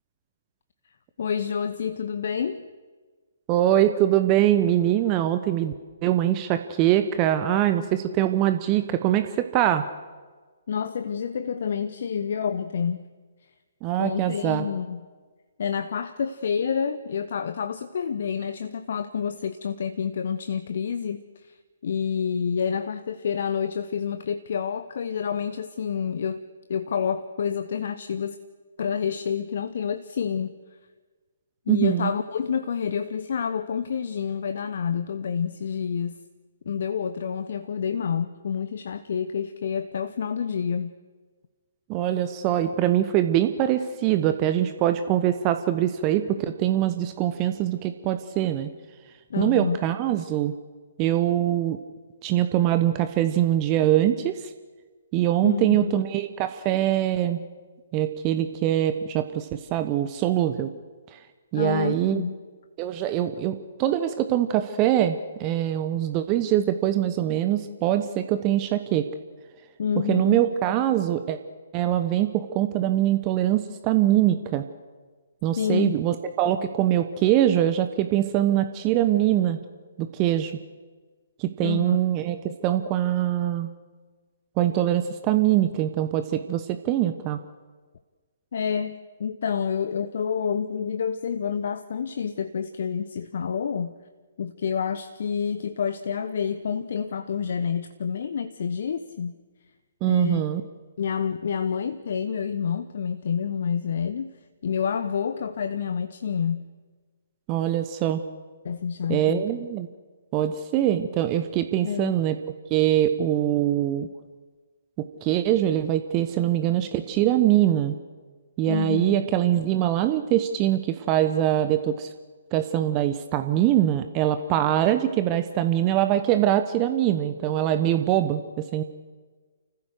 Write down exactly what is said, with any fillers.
Oi, Josi, tudo bem? Oi, tudo bem? Menina, ontem me deu uma enxaqueca. Ai, não sei se tu tem alguma dica. Como é que você tá? Nossa, acredita que eu também tive ontem? Ah, que azar. Ontem, é na quarta-feira, eu tava, eu tava super bem, né? Tinha até falado com você que tinha um tempinho que eu não tinha crise. E aí na quarta-feira à noite eu fiz uma crepioca e geralmente assim, eu, eu coloco coisas alternativas para recheio que não tem laticínio. E eu Uhum. tava muito na correria, eu falei assim: "Ah, vou pôr um queijinho, não vai dar nada, eu tô bem esses dias". Não deu outra. Ontem eu acordei mal, com muita enxaqueca e fiquei até o final do dia. Olha só, e para mim foi bem parecido. Até a gente pode conversar sobre isso aí, porque eu tenho umas desconfianças do que que pode ser, né? No meu Aham. caso, eu tinha tomado um cafezinho um dia antes e ontem eu Hum. tomei café, é aquele que é já processado, o solúvel. E Ah, aí, sim. eu já, eu, eu, toda vez que eu tomo café, é, uns dois dias depois, mais ou menos, pode ser que eu tenha enxaqueca. Porque no meu Uhum. caso, é- ela vem por conta da minha intolerância histamínica. Não sei, Sim. você falou que comeu queijo, eu já fiquei pensando na tiramina do queijo, que Aham. tem é, questão com a, com a intolerância histamínica. Então, pode ser que você tenha, tá? É, então, eu, eu tô, inclusive, observando bastante isso depois que a gente se falou, porque eu acho que, que pode ter a ver. E como tem o fator genético também, né, que você disse. Uhum. Minha, minha mãe tem, meu irmão também tem, meu irmão mais velho. E meu avô, que é o pai da minha mãe, tinha Olha só. essa É, enxaqueca. pode ser. Então, eu fiquei É. pensando, né? Porque o, o queijo, ele vai ter, se eu não me engano, acho que é tiramina. E aí, Uhum. aquela enzima lá no intestino que faz a detoxificação da histamina, ela para de quebrar a histamina, ela vai quebrar a tiramina. Então, ela é meio boba, essa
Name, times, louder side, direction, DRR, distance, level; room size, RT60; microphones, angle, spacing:
voice 1, 1.2-2.6 10.7-13.1 14.0-15.0 15.6-21.6 21.8-26.4 26.7-28.4 28.8-30.5 31.7-36.2 36.7-40.9 49.3-49.8 55.4-56.0 61.5-62.4 69.8-70.4 75.6-76.0 81.6-82.0 88.5-93.9 94.4-99.4 100.0-100.4 101.0-104.3 104.6-106.7 108.6-109.5 111.8-112.1 118.7-119.3, left 7 dB, 55° left, 10 dB, 0.9 m, -28 dB
voice 2, 3.5-5.7 6.0-9.9 13.8-14.7 31.7-32.1 41.9-48.7 49.4-50.5 51.0-51.8 52.2-54.5 55.1-57.4 57.9-60.7 61.1-61.2 61.5-62.2 62.8-69.1 70.1-71.4 71.7-74.6 75.4-79.6 80.0-80.5 81.4-83.7 84.6-87.4 100.0-100.6 107.5-108.2 109.1-109.9 110.3-112.4 112.7-114.1 115.0-117.9 118.6-122.1 122.5-128.8, right 12 dB, 25° right, 9 dB, 1.0 m, -23 dB
29.5 x 15.0 x 7.9 m, 1.4 s
figure-of-eight pair, 130°, 0 cm